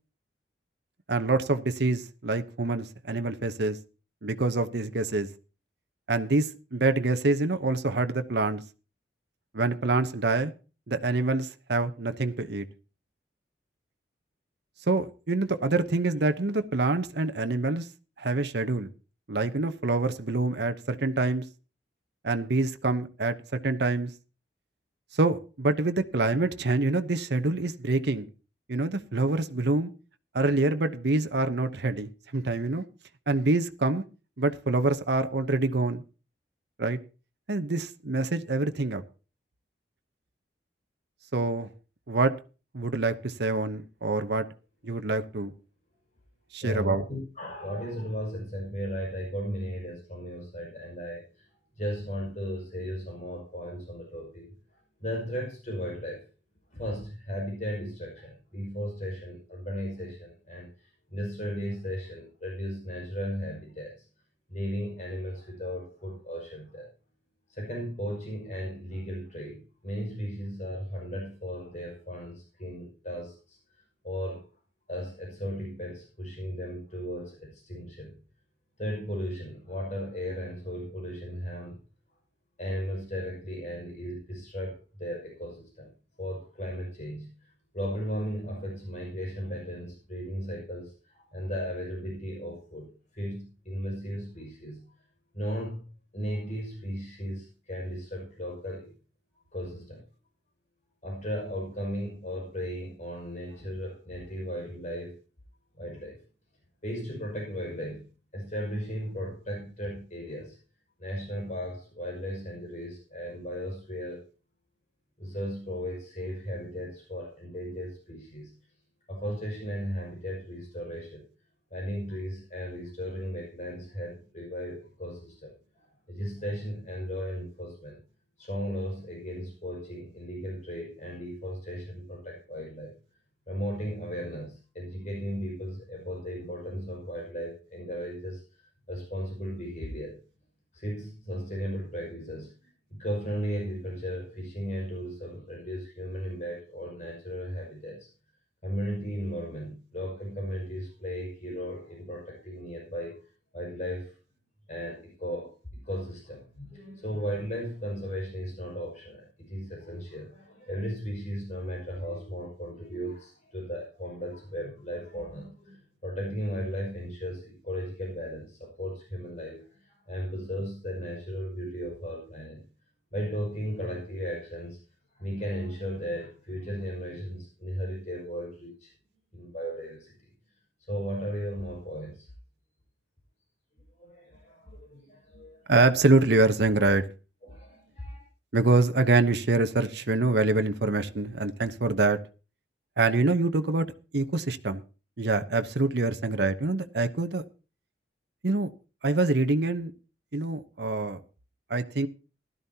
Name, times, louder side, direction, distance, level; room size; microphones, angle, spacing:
voice 1, 1.1-3.8 4.2-5.3 6.1-8.6 9.5-10.5 10.9-12.6 14.9-17.9 18.2-18.9 19.3-21.4 22.2-24.1 25.1-28.3 28.7-29.9 30.3-32.8 33.3-34.0 34.4-36.0 36.8-37.0 37.5-39.0 41.3-41.7 42.1-42.4 42.7-44.5 44.8-45.5 46.5-47.0 185.7-187.1 188.5-192.2 193.0-193.9 194.1-194.8 195.2-197.4 198.4-198.7 199.0-199.9 200.3-201.2 201.7-202.1, right 2 dB, 65° right, 0.9 m, -25 dB
voice 2, 46.6-51.5 51.8-54.5 55.0-56.2 56.7-64.1 64.5-66.9 67.5-73.6 74.0-74.4 74.9-78.2 78.8-81.8 82.6-85.9 86.2-87.3 87.7-94.9 95.3-95.8 96.1-98.9 99.5-100.0 101.0-105.2 105.8-106.2 106.8-108.1 108.3-110.6 111.0-114.3 115.2-118.5 119.1-121.3 121.7-125.5 126.1-128.0 128.4-132.9 133.5-138.4 138.9-140.2 140.7-142.5 142.9-148.1 148.6-153.2 153.5-154.1 154.7-172.6 173.1-174.8 175.2-178.9 179.3-180.2 180.9-182.3 184.0-185.7 187.4-188.2, equal, 45° left, 5.8 m, -36 dB
16.5 x 12.5 x 2.8 m
head